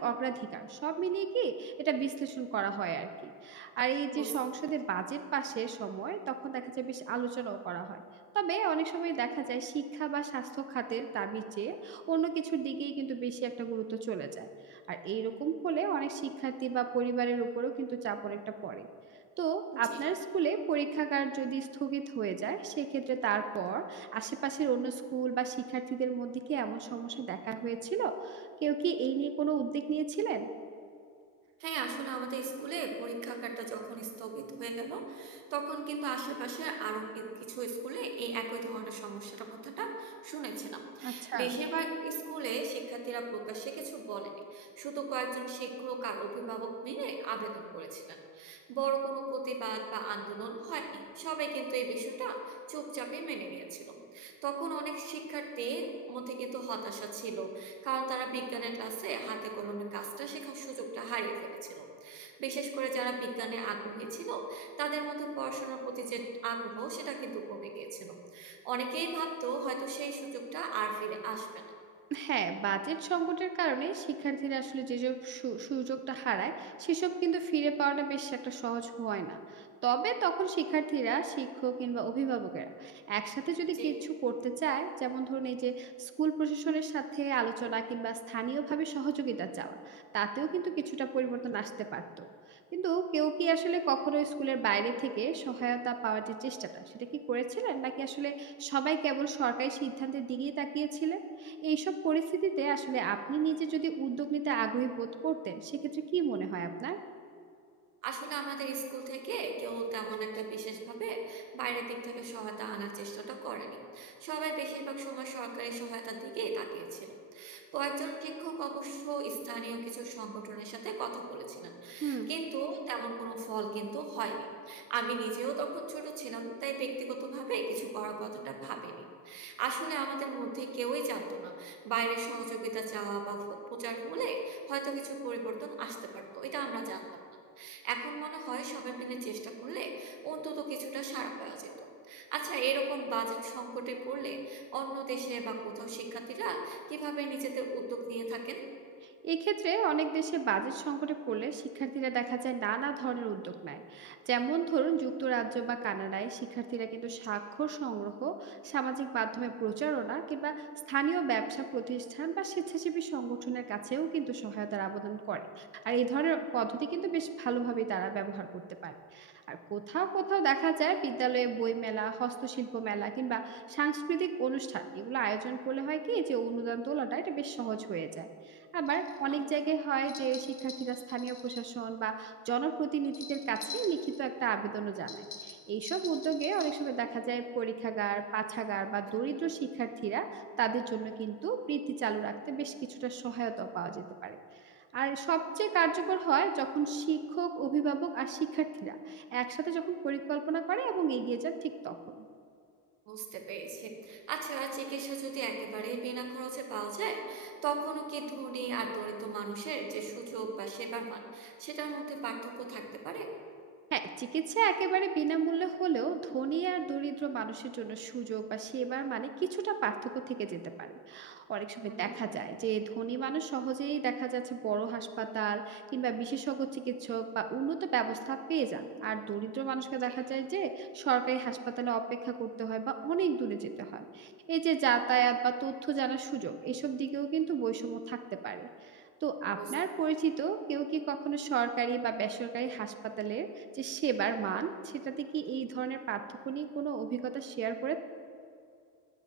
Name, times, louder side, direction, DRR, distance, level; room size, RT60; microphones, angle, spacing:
voice 1, 0.0-8.0 8.3-18.9 19.4-30.5 41.0-41.5 72.1-107.0 122.0-122.3 149.2-194.4 194.9-202.3 213.9-248.0, right 8 dB, 30° right, 9 dB, 0.4 m, -32 dB
voice 2, 31.6-71.6 83.8-83.9 108.0-133.4 133.8-137.0 137.6-148.7 179.3-179.4 189.1-189.2 203.1-213.3 221.8-222.1 230.0-230.2 239.5-239.7, right 5 dB, 85° right, 5 dB, 0.9 m, -37 dB
sound 1, 178.9-179.2 180.1-181.7 183.0-184.2 185.1-186.9, left 5 dB, 30° left, 1.0 m, -44 dB
8.0 x 5.9 x 3.6 m, 2.3 s
supercardioid pair, 60°, 43 cm